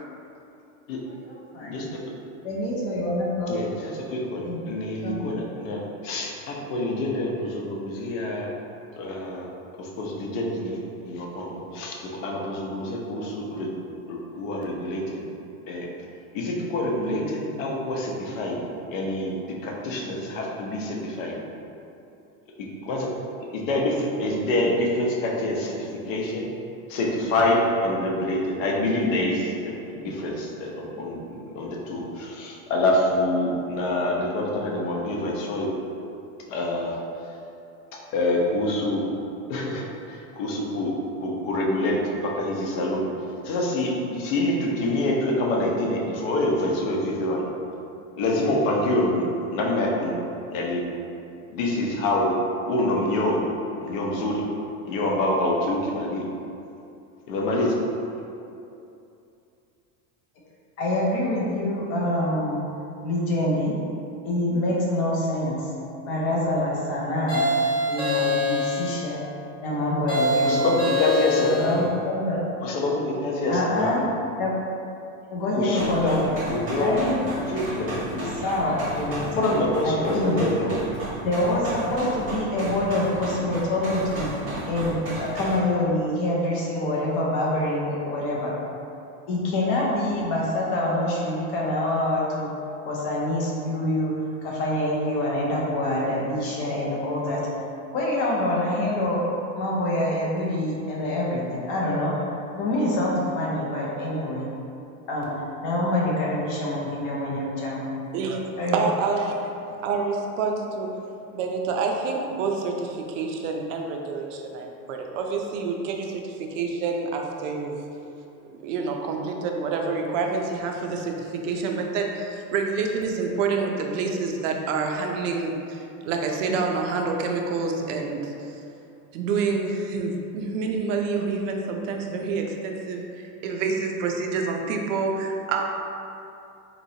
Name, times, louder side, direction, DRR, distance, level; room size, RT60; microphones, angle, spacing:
voice 1, 1.1-1.9 2.4-3.5 4.4-4.6 5.0-5.3 60.8-62.6 63.0-63.7 64.2-65.7 66.1-67.5 67.9-69.2 69.6-70.7 71.5-72.4 73.5-74.0 74.4-74.5 75.3-76.3 76.8-77.3 78.2-79.5 79.8-80.5 81.2-84.3 84.7-88.5 89.3-92.5 92.8-94.1 94.4-97.4 97.9-102.1 102.6-104.5 105.1-105.3 105.6-107.9 108.6-108.8, left 1 dB, 30° left, -4 dB, 0.4 m, -26 dB
voice 2, 3.5-5.8 6.0-8.5 9.0-9.5 9.8-10.8 11.0-13.7 14.1-15.2 15.7-15.9 16.3-19.3 19.6-21.4 22.6-23.1 23.5-25.7 26.1-26.5 26.9-35.7 36.5-36.9 38.1-39.0 39.5-40.9 41.2-43.1 43.4-47.5 48.2-49.2 49.5-50.2 50.5-50.9 51.5-52.4 52.7-53.4 53.8-54.4 54.8-56.2 57.3-57.7 70.4-71.8 72.6-74.0 75.5-76.2 76.5-77.0 77.4-78.4 79.3-80.7, left 1 dB, 65° left, -2 dB, 0.8 m, -26 dB
sound 1, 67.3-69.0 70.1-71.9, left 2 dB, 10° left, 0.8 m, -24 dB
sound 2, 75.8-85.6, right 2 dB, 20° right, 0.7 m, -34 dB
voice 3, 108.7-109.5 109.8-110.9 111.3-117.8 118.5-128.6 129.1-135.6, right 4 dB, 65° right, 2 dB, 0.5 m, -27 dB
4.0 x 2.9 x 2.7 m, 2.7 s
supercardioid pair, 175°, 42 cm